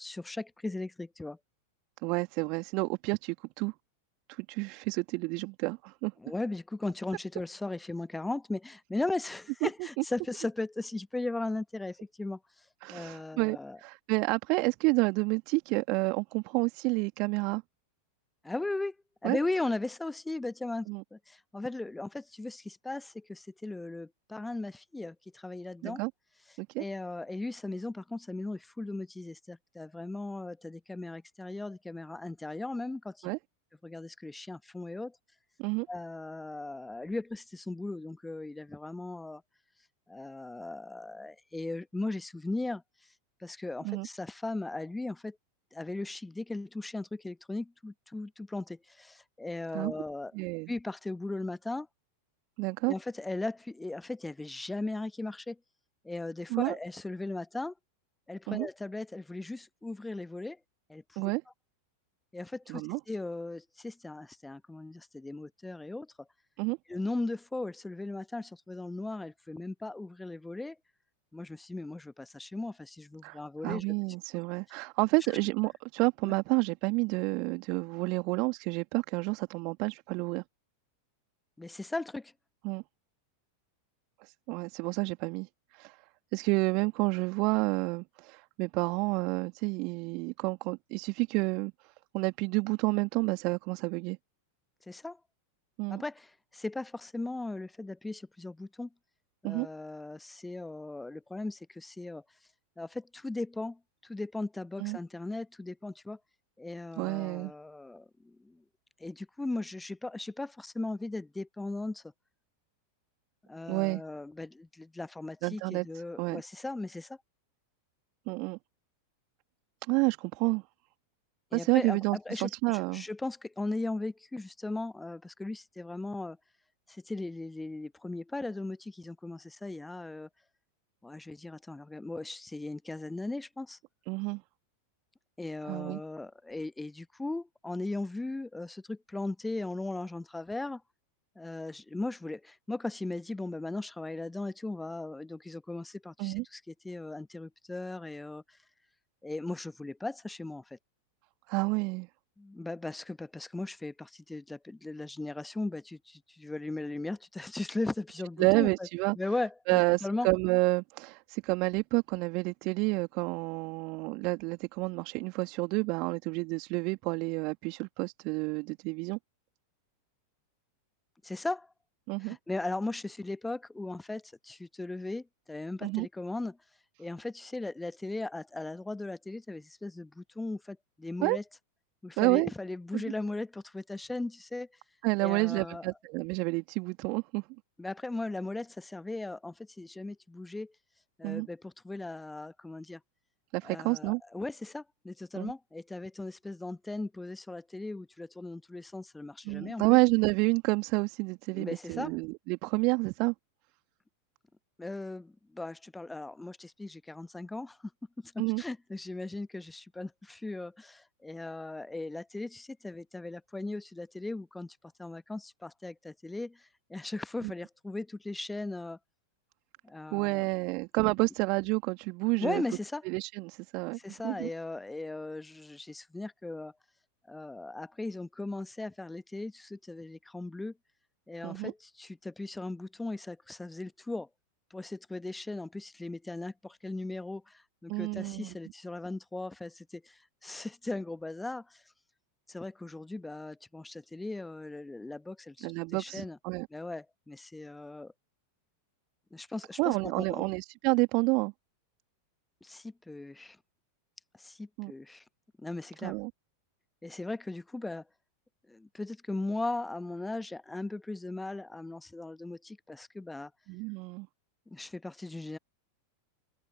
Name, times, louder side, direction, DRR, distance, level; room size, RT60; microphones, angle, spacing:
voice 1, 0.0-1.4 6.2-12.4 12.9-13.8 18.4-19.0 19.2-26.0 26.8-33.3 33.8-35.2 35.9-39.4 40.1-42.8 43.4-45.4 45.7-50.3 50.7-51.9 52.9-55.6 56.0-57.7 58.3-60.6 60.9-61.3 62.3-66.3 66.9-70.8 71.3-73.8 76.2-76.3 81.6-82.3 94.9-95.2 95.9-98.9 99.4-102.2 102.8-106.2 106.6-108.6 109.0-112.0 113.5-117.2 121.5-126.4 126.9-130.3 131.0-133.8 135.4-140.8 141.4-148.6 149.2-150.8 152.4-158.9 159.2-160.3 171.2-171.7 172.2-176.6 177.0-181.4 182.0-184.7 185.2-185.8 187.8-190.7 191.2-193.0 193.6-200.0 201.5-202.2 204.8-207.8 208.2-208.3 208.6-219.0 219.8-220.5 222.4-223.0 224.0-226.7 227.3-230.7 231.3-234.3 234.7-241.8 242.5-246.4 246.7-248.1 249.3-250.5 252.6-253.6 254.4-255.2 255.6-256.1 257.0-258.0 258.7-263.5 264.7-265.6, left 2 dB, 5° left, 1.2 m, -38 dB
voice 2, 2.0-3.7 4.3-6.1 9.6-9.7 12.8-17.6 19.2-19.4 20.9-21.0 25.8-26.1 26.6-26.8 33.2-33.4 35.6-35.9 43.8-44.1 49.7-49.9 50.3-50.7 52.6-52.9 56.5-56.8 58.5-58.7 61.2-61.4 62.7-63.0 66.6-66.8 73.2-80.4 82.6-82.8 84.2-86.0 86.3-94.2 95.8-96.0 99.4-99.7 104.8-105.0 107.0-107.5 113.7-114.0 115.4-116.4 118.3-118.6 119.8-120.6 121.5-123.0 134.1-134.4 135.7-136.0 146.2-146.4 151.5-152.1 158.4-159.2 159.7-169.2 172.1-172.4 175.8-176.1 181.2-181.4 182.2-182.5 182.9-183.0 185.0-187.5 191.2-191.5 193.5-194.2 195.3-195.5 199.5-203.3 208.4-208.6 217.4-217.5 220.1-222.6 223.0-224.5 231.4-231.7 237.9-238.5 245.6-246.7 249.8-251.5 254.8-254.9 256.0-256.3 263.7-264.3, right 27 dB, 45° right, 2.4 m, -29 dB
open air
figure-of-eight pair, 90°, 0 cm